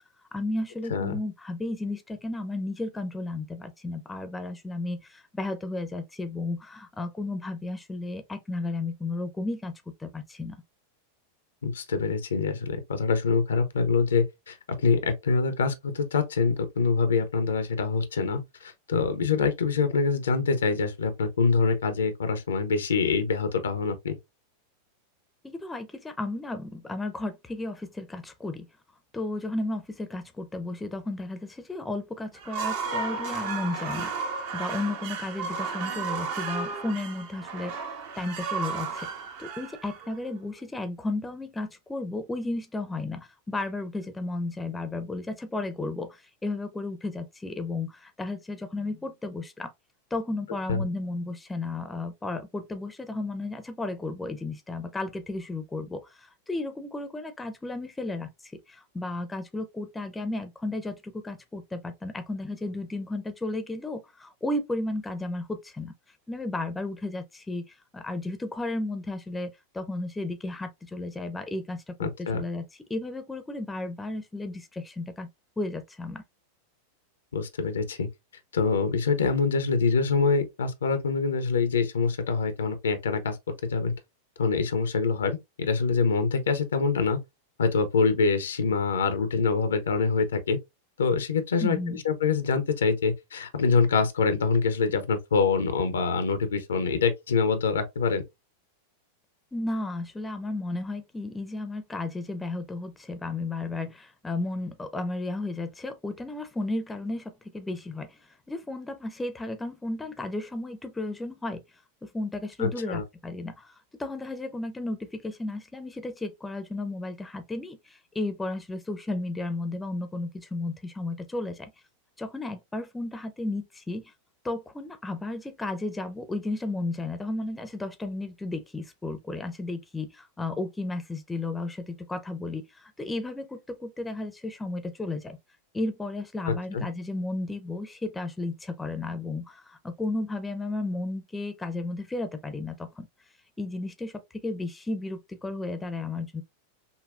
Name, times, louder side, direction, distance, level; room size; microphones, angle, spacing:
voice 1, 0.3-9.7 10.0-10.6 25.4-28.6 29.1-37.7 38.2-39.1 39.4-49.7 50.1-58.3 58.7-65.9 66.3-72.6 72.9-75.3 75.6-76.2 91.6-92.0 99.5-108.2 108.5-111.6 112.0-121.7 122.2-124.0 124.4-135.4 135.7-143.1 143.6-146.4, left 2 dB, 10° left, 0.6 m, -33 dB
voice 2, 11.6-24.2 50.7-50.8 72.0-72.4 77.3-78.1 78.5-83.4 83.7-83.9 84.4-87.2 87.6-90.6 91.0-98.2 112.6-113.0 136.5-136.9, left 4 dB, 70° left, 0.7 m, -25 dB
sound 1, 32.3-40.5, right 5 dB, 50° right, 0.8 m, -33 dB
5.4 x 2.2 x 2.4 m
figure-of-eight pair, 90°, 0 cm